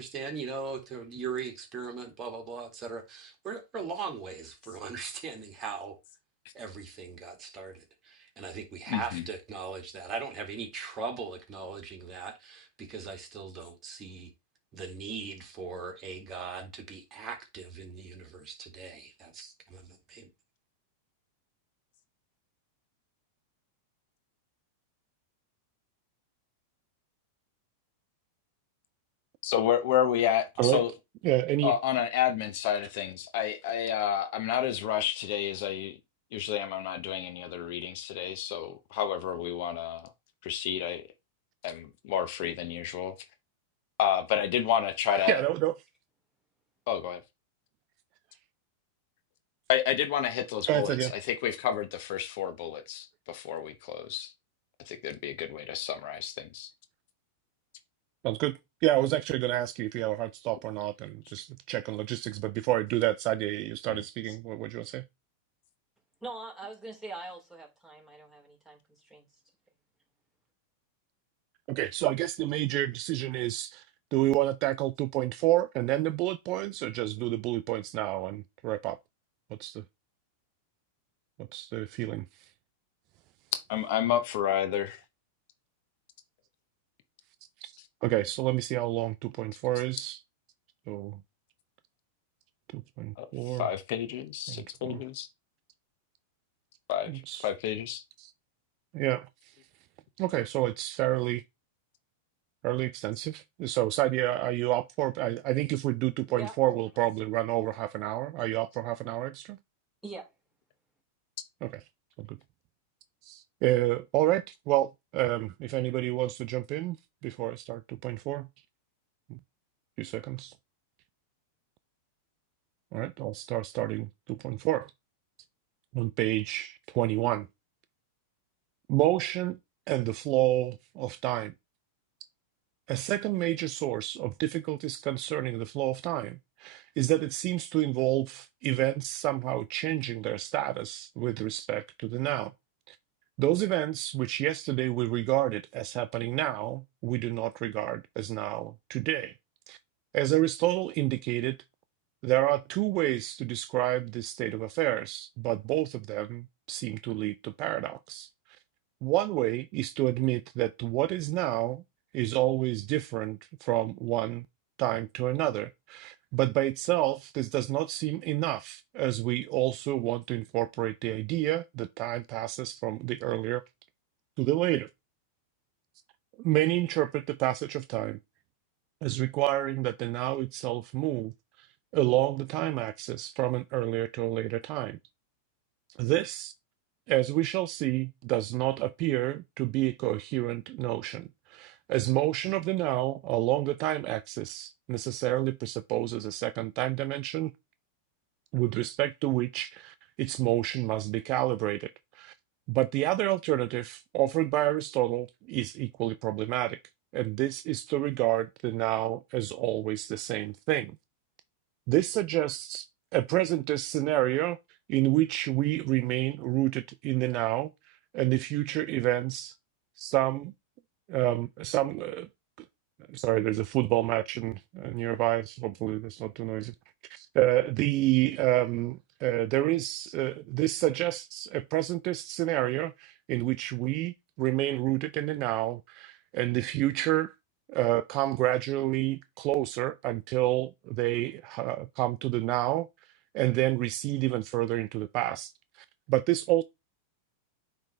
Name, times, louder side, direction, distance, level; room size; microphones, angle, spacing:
voice 1, 0.0-6.0 6.5-14.3 14.7-20.3, right 5 dB, 30° right, 2.0 m, -39 dB
voice 2, 8.9-9.2 29.4-30.9 31.6-36.0 36.3-40.1 40.4-41.0 41.6-43.1 44.0-45.4 46.9-47.2 49.7-54.3 54.9-56.7 63.9-64.0 83.7-85.0 93.2-95.3 96.9-97.1 97.4-98.0, left 10 dB, 60° left, 0.8 m, -30 dB
voice 3, 31.2-31.7 45.3-45.7 50.7-51.1 58.2-65.0 71.7-73.8 74.1-79.0 79.6-79.8 81.5-82.2 87.6-87.7 88.0-90.2 90.9-91.2 92.7-93.7 94.5-95.0 97.1-97.5 98.2-98.3 98.9-99.3 100.2-101.4 102.6-109.6 111.6-111.8 112.2-112.4 113.2-117.0 117.2-118.5 119.3-119.4 120.0-120.5 122.9-124.9 125.9-127.5 128.9-129.6 129.9-131.5 132.9-142.5 142.9-143.0 143.4-149.3 149.7-149.8 150.1-151.6 152.2-158.3 159.0-161.8 162.1-164.5 164.8-173.6 174.4-174.9 176.4-178.2 179.0-181.3 181.6-181.7 181.9-185.0 186.0-186.5 187.1-197.5 198.5-202.3 202.7-206.8 207.1-210.9 211.9-212.9 213.1-214.6 214.9-219.5 220.0-220.5 221.1-222.3 223.1-226.7 227.1-237.3 237.7-242.9 243.3-246.6, right 16 dB, 45° right, 0.3 m, -29 dB
voice 4, 66.2-69.3 106.4-106.5 110.0-110.3, right 3 dB, ahead, 2.9 m, -42 dB
8.8 x 3.4 x 3.2 m
hypercardioid pair, 120°, 0 cm